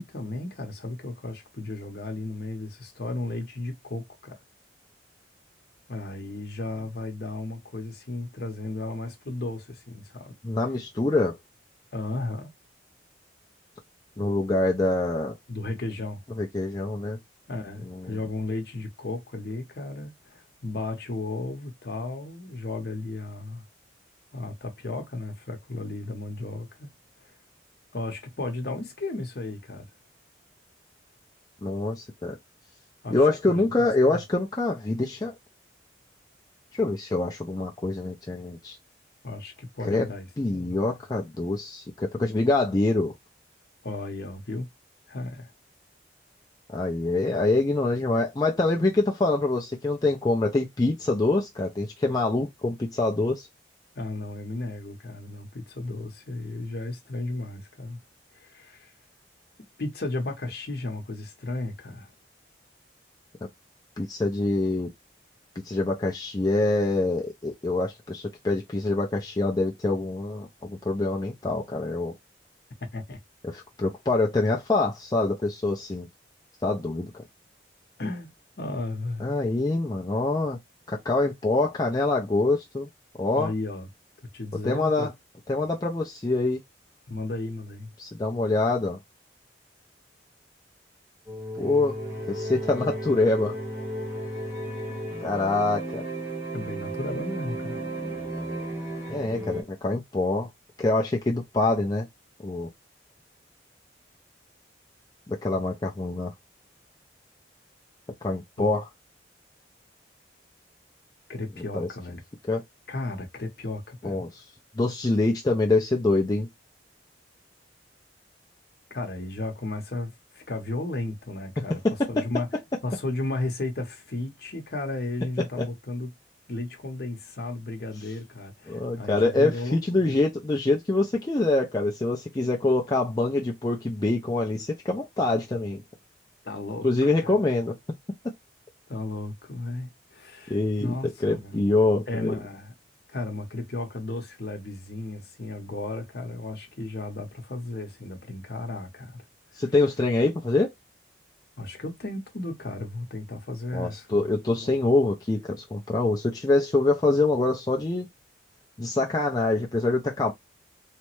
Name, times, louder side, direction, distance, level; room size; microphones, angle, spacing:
voice 1, 0.0-4.4 5.9-10.3 11.9-12.5 15.5-16.2 17.5-23.6 24.3-26.9 27.9-29.9 33.0-34.2 39.2-40.3 40.5-40.8 43.8-44.7 45.1-45.5 53.9-58.0 58.3-58.9 59.8-62.1 72.8-73.2 78.0-78.3 78.6-79.3 83.4-83.9 84.3-85.1 87.1-87.9 96.5-97.8 108.6-108.7 111.3-112.2 112.9-114.2 118.9-121.8 122.1-122.5 122.8-126.1 126.5-129.8 130.1-130.2 136.4-137.3 138.9-141.6 142.1-142.7 143.1-149.2 149.5-149.6 151.6-154.2 154.6-154.7, left 2 dB, 55° left, 0.8 m, -34 dB
voice 2, 10.4-11.4 14.2-15.3 16.4-17.2 17.9-18.2 31.6-32.4 33.1-35.4 36.8-38.8 39.8-40.1 40.4-43.1 46.7-53.5 64.0-64.9 65.6-72.1 73.4-76.1 76.6-77.1 79.2-80.6 80.9-82.9 83.2-83.5 84.6-85.1 85.5-86.6 88.0-89.0 91.6-91.9 92.3-93.5 95.2-96.0 98.0-98.7 99.1-100.5 100.8-102.1 102.4-102.7 105.3-106.3 108.2-108.8 111.7-111.9 112.5-112.6 114.0-114.3 114.8-116.5 121.8-122.2 125.6-125.7 128.7-135.8 136.8-137.7 140.5-140.9 141.2-142.3 149.5-150.7 153.7-158.1 158.8-160.3, left 2 dB, 20° left, 0.4 m, -25 dB
sound 1, 91.3-99.6, right 1 dB, 15° right, 0.8 m, -34 dB
3.2 x 2.0 x 3.0 m
head